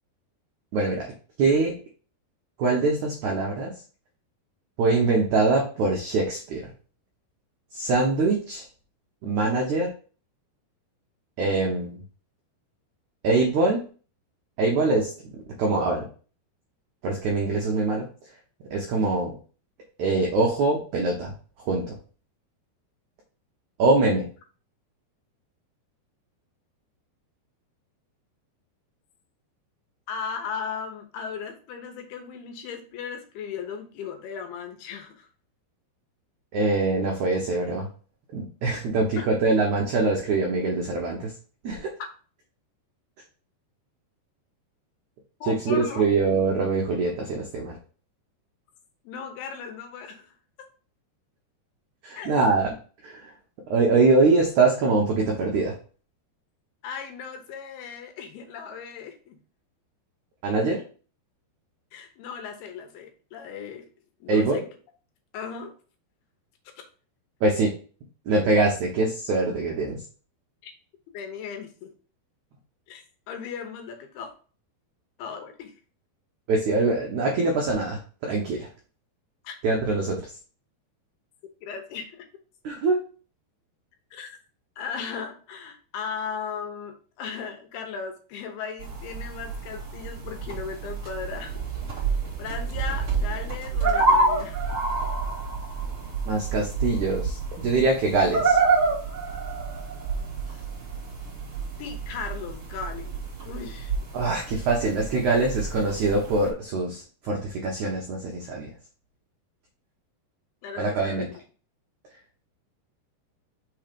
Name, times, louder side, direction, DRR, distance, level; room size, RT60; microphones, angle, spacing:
voice 1, 0.7-1.1 1.4-1.8 2.6-3.7 4.8-6.7 7.7-8.7 9.2-9.9 11.4-12.0 13.2-13.8 14.6-15.3 15.6-16.1 17.0-18.1 18.7-19.4 20.0-21.3 21.7-22.0 23.8-24.3 36.5-37.9 38.3-41.3 41.6-41.9 45.5-47.8 52.0-52.7 53.0-53.3 53.7-55.7 60.4-60.8 64.3-64.6 67.4-67.7 68.3-70.0 76.5-78.7 79.6-80.3 82.6-83.0 96.3-98.6 104.1-108.7 110.8-111.3, right 3 dB, 80° right, 0 dB, 1.7 m, -23 dB
voice 2, 30.1-35.3 39.2-39.3 45.4-46.0 49.0-50.3 52.2-52.4 56.8-59.4 61.9-63.9 64.2-64.6 65.3-65.7 70.6-70.7 71.1-71.9 72.9-74.3 75.2-75.8 79.4-79.5 81.6-82.3 84.1-84.3 84.8-91.7 92.4-94.8 100.5-100.7 101.8-103.9 110.6-111.2, left 6 dB, 75° left, 5 dB, 2.7 m, -37 dB
sound 1, 88.8-106.5, right 4 dB, 35° right, 2.5 m, -28 dB
6.3 x 3.4 x 5.2 m, 0.38 s
omnidirectional pair, 4.9 m